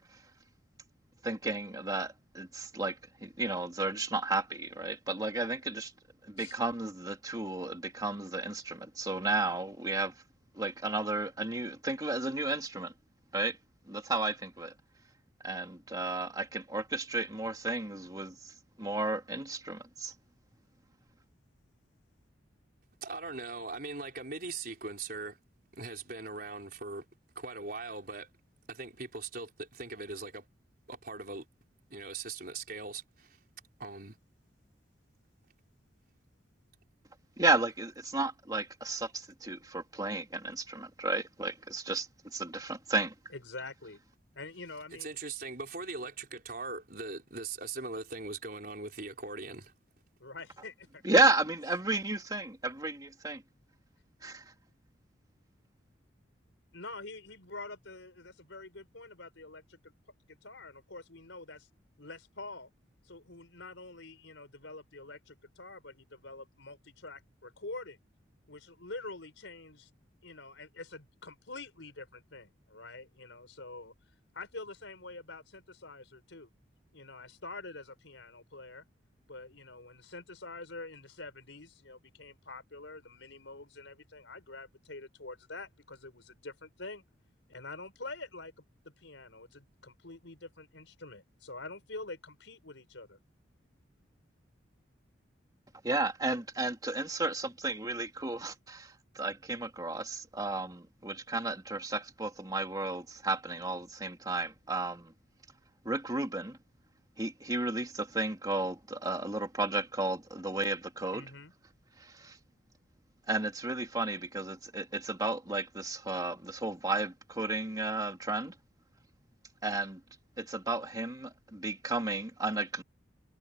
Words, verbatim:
thinking that it's like, you know, they're just not happy, right? But like, I think it just becomes the tool, it becomes the instrument. So now we have like another, a new, think of it as a new instrument, right? That's how I think of it. And uh, I can orchestrate more things with more instruments. I don't know. I mean, like a MIDI sequencer has been around for quite a while, but I think people still th- think of it as like a, a part of a, you know, a system that scales. Um, yeah, like it's not like a substitute for playing an instrument, right? Like it's just, it's a different thing. Exactly. And, you know, I mean, it's interesting. Before the electric guitar, the this a similar thing was going on with the accordion. Right. Yeah, I mean, every new thing, every new thing. No, he, he brought up the, that's a very good point about the electric guitar. And of course, we know that's Les Paul. So who not only, you know, developed the electric guitar, but he developed multi-track recording, which literally changed, you know, and it's a completely different thing, right? You know, so I feel the same way about synthesizer too. You know, I started as a piano player, but, you know, when the synthesizer in the seventies, you know, became popular, the mini Moogs and everything, I gravitated towards that because it was a different thing. And I don't play it like the piano. It's a completely different instrument. So I don't feel they compete with each other. Yeah, and, and to insert something really cool that I came across, um, which kind of intersects both of my worlds happening all at the same time. Um, Rick Rubin, He he released a thing called, uh, a little project called The Way of the Code. Mm-hmm. And it's really funny because it's it, it's about like this uh, this whole vibe coding uh, trend. And it's about him becoming unacknowledged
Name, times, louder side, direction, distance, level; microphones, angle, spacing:
voice 1, 1.2-3.0 3.2-5.9 6.3-10.1 10.5-12.9 13.3-13.6 13.9-14.7 15.4-18.5 18.8-20.1 37.4-42.1 42.3-43.1 51.0-53.4 54.2-54.4 95.8-105.1 105.8-106.6 107.2-111.2 112.0-112.4 113.3-118.5 119.6-120.0 120.4-122.8, right 2 dB, 20° right, 2.8 m, -33 dB
voice 2, 23.0-25.4 25.7-27.0 27.3-28.3 28.7-30.5 30.9-31.4 31.9-33.4 33.8-34.2 45.0-49.7, right 3 dB, 50° right, 4.6 m, -40 dB
voice 3, 43.3-44.0 44.3-45.1 50.2-50.7 56.7-59.9 60.3-61.7 62.0-62.7 63.0-68.0 68.5-69.9 70.2-73.9 74.3-76.5 76.9-78.8 79.3-87.0 87.5-93.2 111.1-111.5, left 3 dB, 85° left, 4.9 m, -46 dB
head